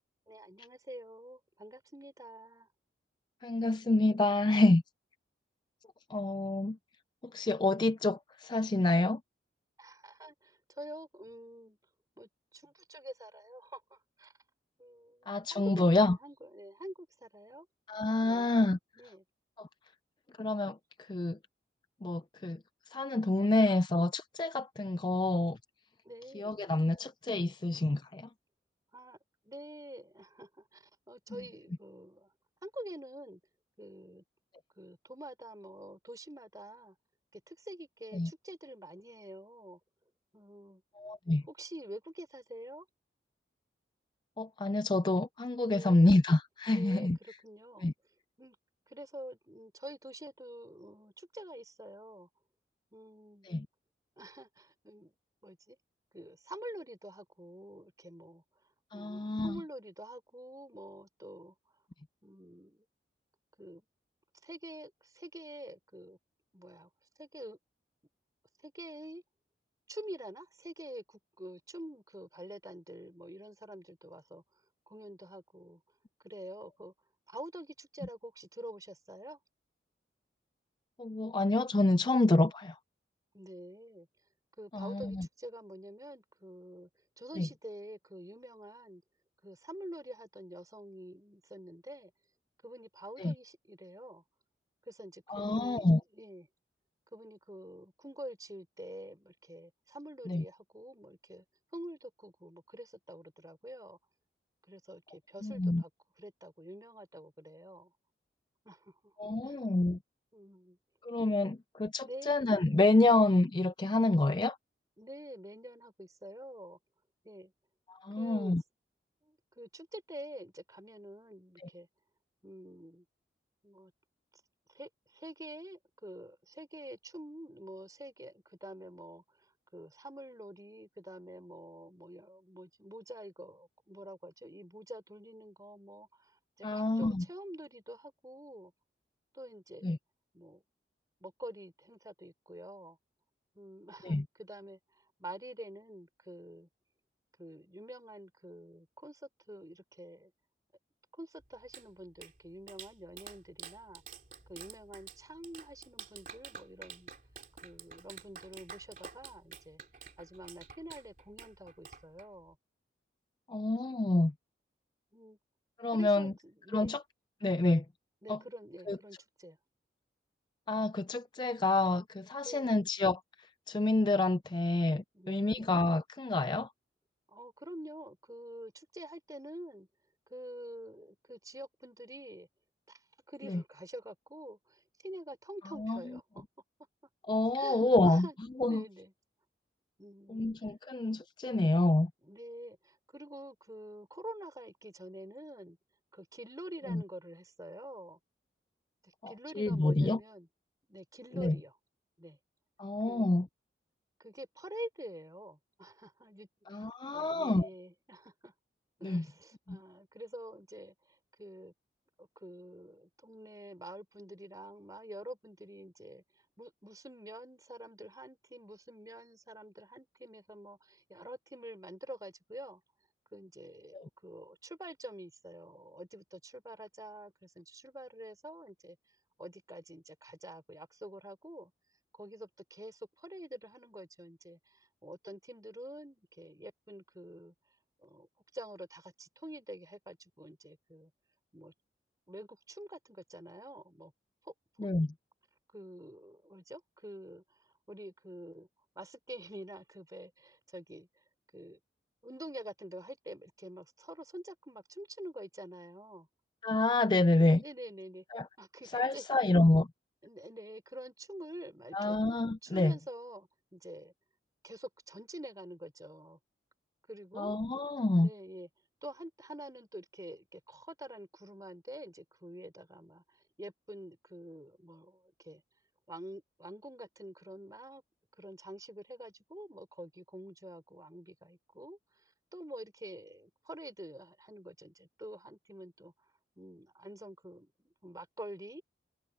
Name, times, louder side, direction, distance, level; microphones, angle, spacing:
voice 1, 0.3-2.7 9.8-11.8 12.2-14.3 14.8-17.7 18.2-18.6 19.0-19.2 26.0-26.5 28.9-29.2 29.4-32.3 32.6-33.4 33.8-34.2 34.8-37.0 37.3-39.8 40.3-40.8 41.5-42.9 45.7-46.2 46.7-47.9 48.4-48.6 48.9-52.3 52.9-53.5 54.2-55.1 55.4-55.8 56.1-58.4 58.9-61.5 62.2-62.9 63.6-63.9 64.4-66.2 66.5-66.9 67.2-67.6 68.6-69.2 69.9-74.4 74.9-75.8 76.2-76.9 77.3-79.4 83.3-84.1 84.6-86.9 87.2-89.0 89.4-92.1 92.6-94.2 94.9-96.5 97.1-101.4 101.7-104.0 104.7-105.9 106.2-107.9 108.7-109.1 109.4-109.6 110.3-110.8 112.0-112.3 115.0-116.8 117.2-117.5 118.2-118.6 119.2-121.9 122.4-123.1 123.6-123.9 124.7-129.2 129.7-138.7 139.3-140.0 140.3-140.6 141.2-143.0 143.6-144.8 145.2-146.7 147.4-150.3 151.2-154.0 154.5-157.1 157.6-159.8 160.2-162.6 165.1-165.4 165.9-167.0 168.2-169.6 172.5-172.7 175.1-175.7 177.3-179.9 180.3-182.5 182.9-183.0 183.3-186.4 187.6-188.4 188.6-189.1 190.0-190.5 192.2-195.8 196.1-198.2 199.0-200.5 200.9-201.7 202.2-202.4 203.1-203.3 204.2-206.8 207.1-208.5 209.0-210.9 211.4-211.7 212.2-222.8 223.3-229.0 229.4-231.7 232.1-237.5 238.0-238.3 238.5-241.1 241.5-241.7 242.3-244.1 244.4-244.5 245.7-247.4 247.9-248.7 249.0-251.1 251.5-251.8 252.2-256.3 257.4-258.2 258.6-259.3 260.2-262.2 262.6-264.1 264.6-266.4 267.1-267.6 268.1-268.7 269.0-275.6 276.1-278.0 278.4-282.2 282.5-286.1 286.6-288.8, right 1 dB, 20° right, 5.2 m, -47 dB
voice 2, 3.4-4.8 6.1-6.8 7.3-9.2 15.3-16.2 17.9-18.8 19.6-19.7 20.4-21.4 22.0-22.6 22.9-25.6 26.3-28.3 38.1-38.3 41.0-41.4 44.4-47.2 47.8-47.9 53.4-53.7 58.9-59.6 81.0-82.8 84.7-85.3 87.4-87.5 93.2-93.3 95.3-96.0 100.3-100.4 105.4-105.8 109.2-110.0 111.0-114.6 117.9-118.6 136.6-137.3 139.8-140.0 144.0-144.2 163.5-164.3 165.8-166.3 166.7-167.0 167.4-167.8 168.3-168.4 168.9-169.0 170.7-173.2 173.7-176.7 183.5-183.6 185.8-186.0 187.3-188.3 188.6-188.8 190.3-192.1 196.9-197.0 199.2-200.2 201.4-201.6 202.8-203.5 206.7-207.7 209.0-209.2 209.7-209.8 223.9-224.0 244.8-245.1 256.6-257.6 258.3-258.5 258.9-259.9 261.9-262.9 267.4-268.3, left 2 dB, 25° left, 0.4 m, -28 dB
Clapping, 151.4-162.5, right 6 dB, 45° right, 3.2 m, -50 dB
head